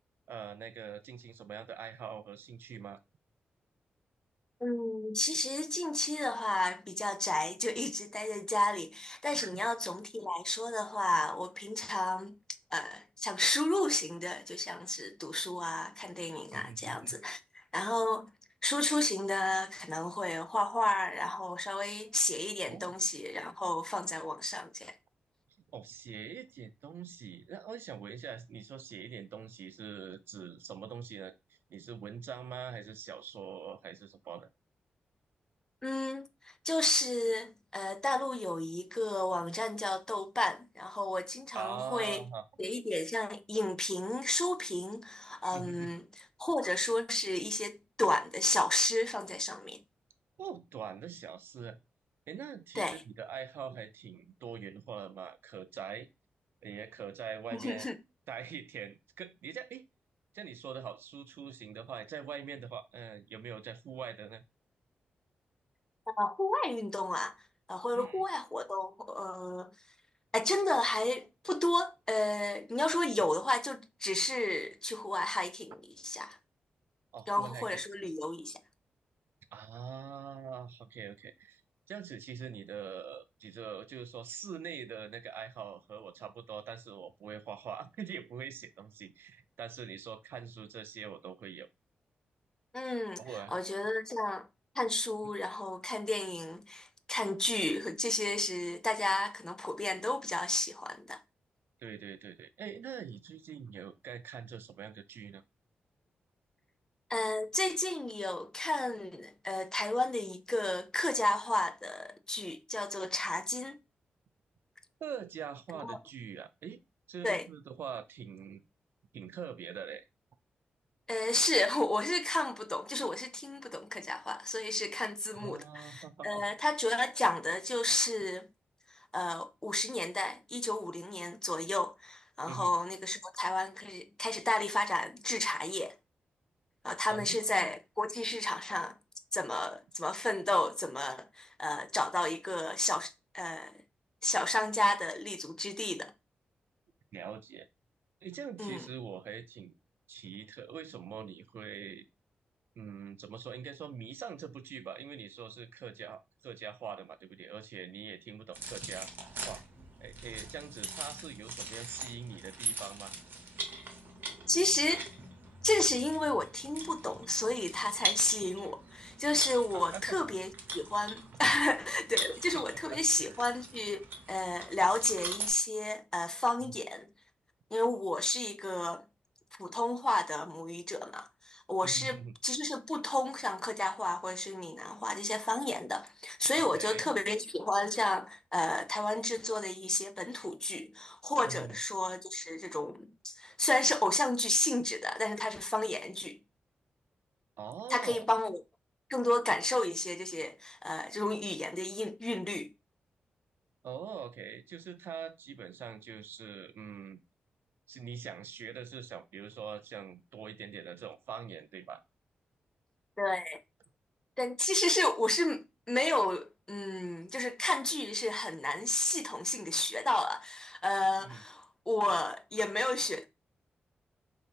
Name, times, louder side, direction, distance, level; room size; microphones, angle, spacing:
voice 1, 0.3-3.0 9.3-9.6 16.5-17.2 22.6-22.9 25.7-34.5 41.5-42.4 45.5-45.9 50.4-51.8 52.3-56.1 56.6-57.9 58.3-59.8 60.3-64.4 67.9-68.2 77.1-77.8 79.5-81.6 81.9-91.7 93.2-93.5 101.8-105.4 115.0-116.8 117.1-118.6 119.1-120.1 125.3-126.5 132.5-132.7 137.1-137.7 147.1-147.7 148.2-149.7 150.1-152.0 152.8-159.1 159.4-159.6 160.0-163.1 169.7-170.2 171.4-171.5 172.5-172.6 172.9-173.4 176.6-176.7 181.8-182.3 186.6-187.1 191.4-191.8 197.6-198.3 203.8-207.2 207.9-212.0 221.2-221.4, right 7 dB, 75° right, 0.4 m, -44 dB
voice 2, 4.6-12.4 12.7-17.4 17.7-18.3 18.6-24.9 35.8-42.2 42.6-46.0 46.4-49.8 52.8-53.0 57.5-57.9 66.2-67.3 67.7-69.7 70.3-75.8 76.0-76.4 77.3-78.6 92.7-93.2 93.5-94.5 94.8-101.2 107.1-113.8 115.8-116.0 117.2-117.4 121.1-128.5 129.1-136.0 136.8-138.9 139.3-143.7 144.2-146.1 148.6-148.9 164.5-165.1 165.6-177.1 177.7-179.0 179.6-196.4 197.9-198.6 199.1-202.7 213.2-213.6 214.4-215.6 215.9-223.2, left 2 dB, 15° left, 0.5 m, -32 dB
sound 1, 158.5-175.5, right 3 dB, 60° right, 1.0 m, -41 dB
3.8 x 2.7 x 3.5 m
cardioid pair, 75°, 4 cm